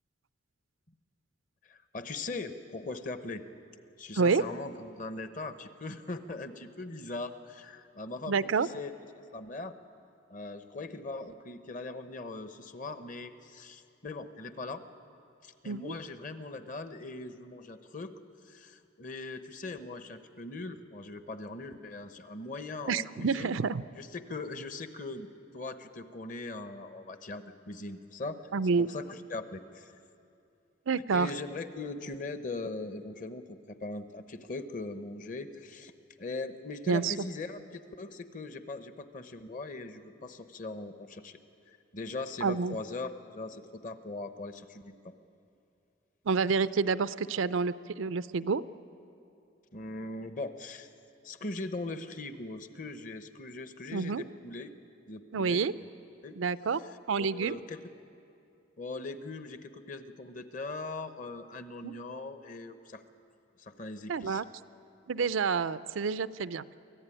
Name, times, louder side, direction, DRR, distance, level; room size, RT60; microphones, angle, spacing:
voice 1, 1.6-3.4 4.0-8.9 9.3-9.8 10.3-14.8 15.4-18.1 18.4-23.5 24.0-25.3 25.5-28.5 28.8-30.0 31.1-35.9 36.2-41.4 41.7-45.0 49.7-50.9 51.2-54.7 55.1-55.9 56.2-56.4 57.2-57.8 58.8-63.0 63.6-64.4, left 3 dB, 40° left, 10 dB, 1.0 m, -40 dB
voice 2, 8.3-8.7 15.7-15.9 22.9-23.8 28.5-28.9 30.9-31.3 36.9-37.1 42.4-42.8 46.3-48.6 53.9-54.2 55.3-55.7 56.4-56.8 57.1-57.5 61.8-61.9 64.1-64.4 65.1-66.7, right 5 dB, 85° right, 15 dB, 0.5 m, -28 dB
24.5 x 14.5 x 10.0 m, 2.6 s
head